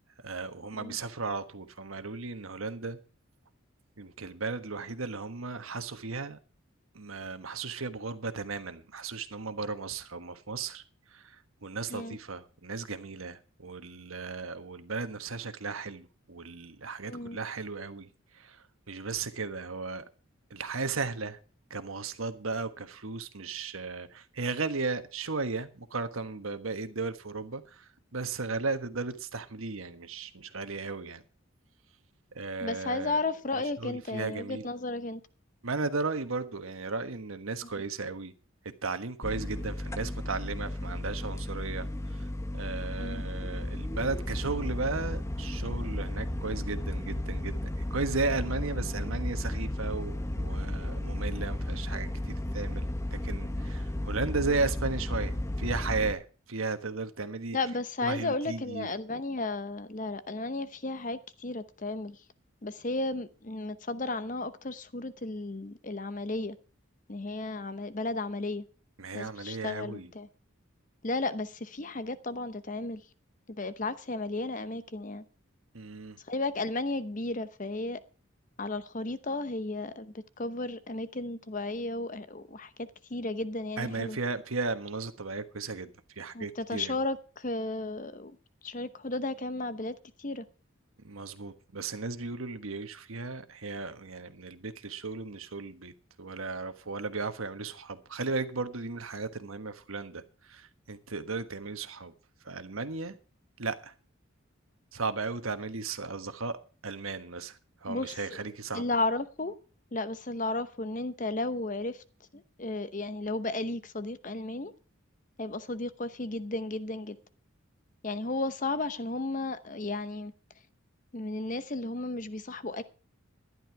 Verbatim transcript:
آه، وهم مم. بيسافروا على طول، فهم قالوا لي ان هولندا يمكن البلد الوحيدة اللي هم حسوا فيها، ما ما حسوش فيها بغربة تماما، ما حسوش ان هم بره مصر، هم في مصر. والناس مم. لطيفة، الناس جميلة، وال... والبلد نفسها شكلها حلو، والحاجات مم. كلها حلوة قوي. مش بس كده، هو الحياة سهلة كمواصلات بقى وكفلوس، مش هي غالية شوية مقارنة بباقي الدول في أوروبا، بس غلاء تقدر تستحمليه يعني، مش مش غالية قوي يعني. بس عايزة آه اعرف رأيك الشغل انت، فيها يعني وجهة جميل. نظرك انت. ما أنا ده رأيي برضو، يعني رأيي إن الناس كويسة قوي، التعليم كويس جدا، فالناس متعلمة فما عندهاش عنصرية. مم. آه البلد كشغل بقى، الشغل هناك كويس جدا جدا جدا، كويس زي ألمانيا، بس ألمانيا سخيفة و- ومملة، مفيهاش حاجات كتير تتعمل. لكن هولندا زي أسبانيا شوية، فيها حياة، فيها تقدر تعملي، لا بس عايزة تروحي اقولك ان وتيجي. ألمانيا، لا لا ألمانيا فيها حاجات كتيرة تتعمل، بس هي م- متصدر عنها اكتر صورة ال- العملية، ان هي عم- بلد عملية، ما هي ناس عملية بتشتغل قوي. وبتاع. لا لا بس في حاجات طبعا تتعمل، ب- بالعكس هي مليانة أماكن يعني. مم. بس خلي بالك ألمانيا كبيرة، فهي على الخريطة هي بتكفر أماكن طبيعية و- وحاجات كتيرة جدا أي، يعني ما هي حلوة. فيها فيها مناظر طبيعية كويسة جدا، فيها حاجات كتير قوي. وبتتشارك آه، بتشارك حدودها كمان مع بلاد كتيرة. مظبوط، بس الناس بيقولوا اللي بيعيشوا فيها هي يعني من البيت للشغل ومن الشغل للبيت، ولا يعرفوا ولا بيعرفوا يعملوا صحاب. خلي بالك برضو دي من الحاجات المهمة في هولندا، انت تقدري تعملي صحاب. في ألمانيا لا، صعب قوي تعملي ص- أصدقاء ألمان مثلا، هو مش بص، هيخليكي اللي صاحبه. اعرفه، لا بس اللي اعرفه ان انت لو عرفت آه، يعني لو بقى ليك صديق ألماني هيبقى صديق وفي جدا جدا جدا. يعني هو صعب عشان هما يعني من الناس اللي هما مش بيصاحبوا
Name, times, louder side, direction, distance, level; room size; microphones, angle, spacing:
voice 1, 0.2-3.0 4.0-6.4 6.9-10.8 11.1-20.0 20.5-21.4 21.7-31.2 32.3-33.2 33.5-34.7 35.6-38.3 38.6-42.3 42.5-47.6 47.9-57.6 58.0-58.9 69.0-70.1 75.7-76.2 83.8-87.0 91.0-102.1 102.4-103.2 103.6-103.9 104.9-106.6 106.8-108.9, right 4 dB, 85° right, 1.4 m, -35 dB
voice 2, 17.1-17.4 32.6-35.2 43.0-43.2 57.5-62.2 62.6-66.6 67.1-68.6 69.1-70.3 71.0-73.0 73.5-75.2 76.3-78.0 78.6-84.2 86.3-88.4 88.6-90.4 107.9-108.4 108.7-109.5 109.9-112.0 112.3-114.7 115.4-117.2 118.0-120.3 121.1-122.8, left 2 dB, 40° left, 0.9 m, -34 dB
sound 1, 39.2-56.1, left 1 dB, 15° left, 0.6 m, -34 dB
12.5 x 11.0 x 4.8 m
head